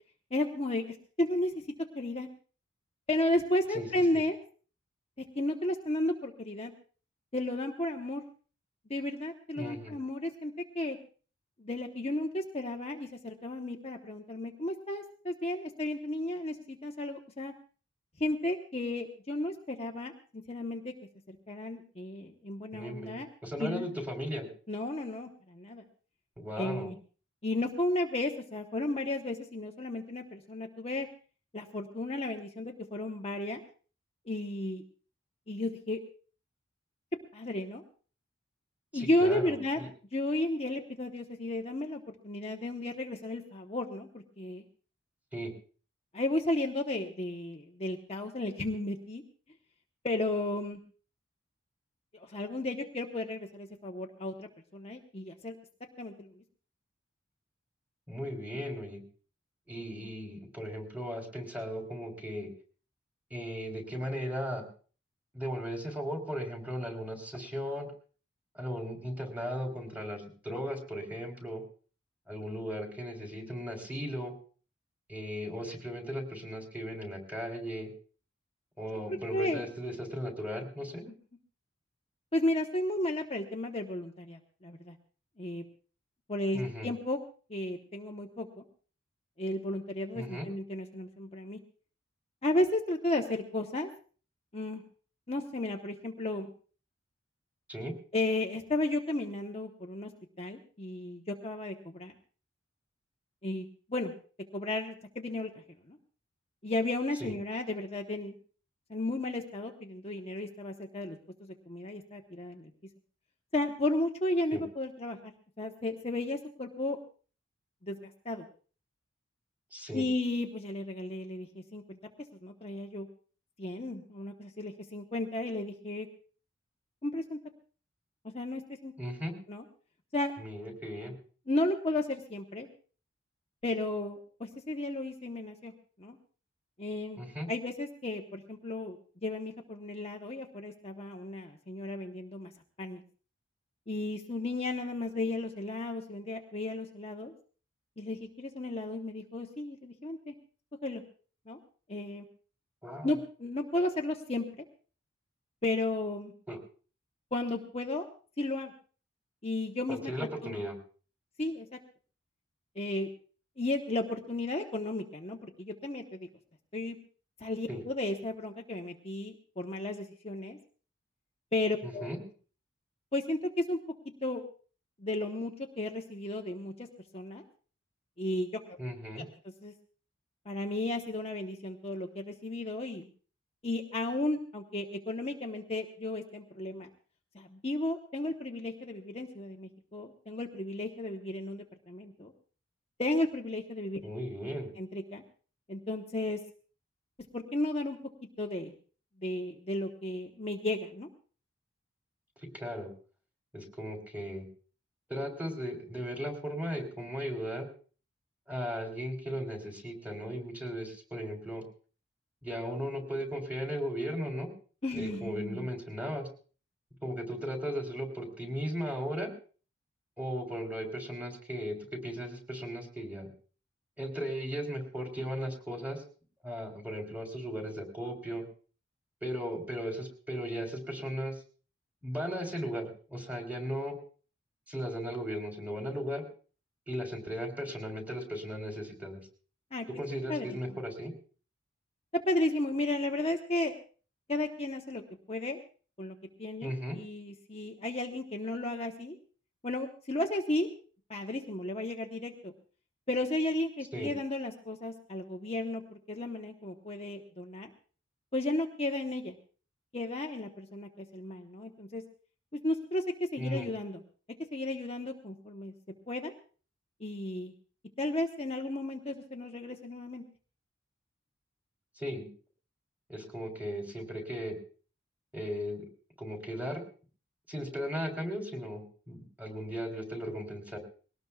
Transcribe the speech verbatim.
Era como de: "Es que no necesito caridad". Pero después Sí, sí, sí. aprendes de que no te lo están dando por caridad, te lo dan por amor. De verdad, te lo dan por Ujú. amor. Es gente que de la que yo nunca esperaba y se acercaba a mí para preguntarme: "¿Cómo estás? ¿Estás bien? ¿Está bien tu niña? ¿Necesitas algo?". O sea, gente que yo no esperaba, sinceramente, que se acercaran, eh, en buena onda Órale. O sea, ¿no eran y de tu familia? no, no, no, para nada. Eh, Guau. y no fue una vez, o sea, fueron varias veces y no solamente una persona. Tuve la fortuna, la bendición de que fueron varias, y y yo dije: "Qué padre", ¿no? Y Sí, yo de claro. verdad, Y yo hoy en día le pido a Dios así de: "Dame la oportunidad de un día regresar el favor", ¿no? Porque sí. ahí voy saliendo de de del caos en el que me metí, pero, o sea, algún día yo quiero poder regresar ese favor a otra persona y hacer exactamente lo mismo. Muy bien, oye. Y y, por ejemplo, ¿has pensado como que, eh, de qué manera devolver ese favor? Por ejemplo, en alguna asociación, algún internado contra las drogas, por ejemplo, algún lugar que necesite un asilo, eh, o simplemente las personas que viven en la calle, Sí, o por ejemplo, ahorita porque este desastre natural, no sé. ujú. Pues mira, soy muy mala para el tema del voluntariado, la verdad. Eh, por el Ujú, tiempo que tengo muy poco, el voluntariado ujú, definitivamente no es una opción para mí. A veces trato de hacer cosas, mm, no sé, mira, por ejemplo, sí, eh, estaba yo caminando por un hospital y yo acababa de cobrar, y bueno, de cobrar, saqué dinero del cajero, ¿no? Y había una sí, señora de verdad en, en muy mal estado pidiendo dinero y estaba cerca de los puestos de comida y estaba tirada en el piso. O sea, por mucho ella no iba a sí, poder trabajar, o sea, se, se veía su cuerpo desgastado. sí, Y pues ya le regalé, le dije cincuenta pesos, ¿no? Traía yo cien o una cosa así, le dije cincuenta y le dije: "Cómprese un taco, o sea, no esté sin comer", ujú. ¿no? O sea, Mira qué bien. no lo puedo hacer siempre, pero, pues, ese día lo hice y me nació, ¿no? Eh, Ujú, hay veces que, por ejemplo, llevé a mi hija por un helado y afuera estaba una señora vendiendo mazapanes, y su niña nada más veía los helados y vendía veía los helados, y le dije: "¿Quieres un helado?". Y me dijo: "Sí". Le dije: "Vente, escógelo", ¿no? Eh, no guau, no puedo hacerlo siempre, pero sí, cuando puedo, sí lo hago. Y yo cuando misma tienes la trato de oportunidad. sí, exacto. Eh, y es la oportunidad económica, ¿no? Porque yo también te digo, o sea, estoy Sí, saliendo de esa bronca que me metí por malas decisiones, pero, ujú, pues, siento que es un poquito de lo mucho que he recibido de muchas personas, y yo creo que es ujú, Dios. Entonces, para mí ha sido una bendición todo lo que he recibido y y aún, aunque económicamente yo esté en problemas, o sea, vivo tengo el privilegio de vivir en Ciudad de México, tengo el privilegio de vivir en un departamento, tengo el privilegio de vivir muy bien. céntrica. Entonces, pues, ¿por qué no dar un poquito de de de lo que me llega, no? Sí, claro. Es como que tratas de de ver la forma de cómo ayudar a alguien que lo necesita, ¿no? Y muchas veces, por ejemplo, ya uno no puede confiar en el gobierno, ¿no? Eh, como bien lo mencionabas, como que tú tratas de hacerlo por ti misma ahora, o por ejemplo, hay personas que, ¿tú qué piensas de esas personas que ya entre ellas mejor llevan las cosas a, por ejemplo, a estos lugares de acopio, pero, pero esas, pero ya esas personas van a ese lugar, o sea, ya no se las dan al gobierno, sino van al lugar y las entregan personalmente a las personas necesitadas. Ay, ¿Tú pues está consideras que es padrísimo. mejor así? Está padrísimo. Y mira, la verdad es que cada quien hace lo que puede con lo que tiene, Ujú, y si hay alguien que no lo haga así, bueno, si lo hace así, padrísimo, le va a llegar directo. Pero si hay alguien que sigue sí, dando las cosas al gobierno, porque es la manera en cómo puede donar, pues ya no queda en ella, queda en la persona que hace el mal, ¿no? Entonces, pues nosotros hay que seguir mm, ayudando, hay que seguir ayudando conforme se pueda, y y tal vez en algún momento eso se nos regrese nuevamente. sí, es como que siempre hay que, eh, como que dar sin esperar nada a cambio, sino mm, algún día Dios te lo recompensará.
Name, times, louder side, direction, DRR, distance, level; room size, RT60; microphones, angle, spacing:
voice 1, 0.3-1.5 1.9-2.3 3.1-4.4 5.2-6.7 7.3-8.2 8.9-11.0 11.6-17.5 18.2-20.8 21.3-23.3 23.6-23.9 24.7-25.8 26.5-27.0 27.4-31.1 31.5-33.6 34.3-34.8 35.5-36.0 37.3-37.8 38.9-39.8 40.1-44.6 46.1-49.2 50.0-50.8 52.1-55.5 56.0-56.3 79.1-79.6 82.3-84.9 85.4-85.6 86.3-87.2 87.5-88.6 89.4-91.6 92.4-93.9 94.5-94.8 95.3-96.5 98.1-100.1 100.4-102.1 103.4-104.1 104.5-105.5 105.9-106.0 106.6-108.3 108.9-112.7 113.5-115.2 115.6-117.0 117.8-118.4 119.9-122.0 122.4-123.1 123.6-126.1 127.0-127.4 128.2-128.9 129.5-129.6 130.1-130.3 131.5-132.7 133.6-135.7 136.0-136.2 136.8-137.2 137.5-142.5 142.8-143.0 143.9-147.3 148.0-150.3 150.8-151.0 151.5-151.6 151.9-152.2 153.0-154.5 155.6-156.3 157.3-158.0 158.4-158.7 159.4-160.6 161.4-161.7 162.8-163.1 163.6-166.3 166.7-167.0 167.4-170.6 171.5-172.1 173.1-173.8 174.2-174.4 175.0-176.9 177.1-177.4 178.2-178.8 179.6-179.7 180.5-183.1 183.6-186.9 187.3-192.3 193.0-194.0 194.8-195.2 195.7-196.4 197.3-198.0 198.4-198.7 199.2-201.1 214.8-215.7 239.7-239.9 240.3-240.5 242.3-243.7 244.3-245.0 245.3-245.6 246.0-249.2 249.6-250.7 251.1-252.5 253.1-257.7 258.3-259.3 259.9-262.0 262.5-264.0 264.5-265.7 266.1-266.3 267.0-267.5 268.0-270.2, left 1 dB, 30° left, 1 dB, 1.0 m, -34 dB
voice 2, 9.5-10.0 22.7-24.5 26.4-26.9 38.9-39.9 45.3-45.5 58.1-59.0 59.7-62.5 63.3-64.6 65.3-67.9 68.5-71.6 72.3-74.3 75.1-77.9 78.8-81.0 86.5-86.9 90.1-90.5 97.7-98.0 107.2-107.3 114.5-114.6 119.7-120.0 129.0-129.3 130.4-131.2 137.2-137.5 152.8-153.1 156.5-156.6 159.9-160.8 167.7-167.8 171.8-172.2 178.8-179.3 194.0-194.7 202.5-202.9 203.5-204.4 205.1-207.7 208.5-211.6 212.4-214.5 214.9-216.3 217.0-219.3 220.2-223.3 224.0-226.0 226.4-228.4 229.2-231.4 232.0-234.0 234.7-236.3 236.9-239.2 240.0-241.1 246.6-247.0 253.9-254.1 263.4-263.7 272.0-272.3 273.1-274.6 275.3-275.9 276.2-276.8 277.5-280.8, equal, 10° right, 2 dB, 3.7 m, -36 dB
22.0 x 18.5 x 2.4 m, 0.39 s
head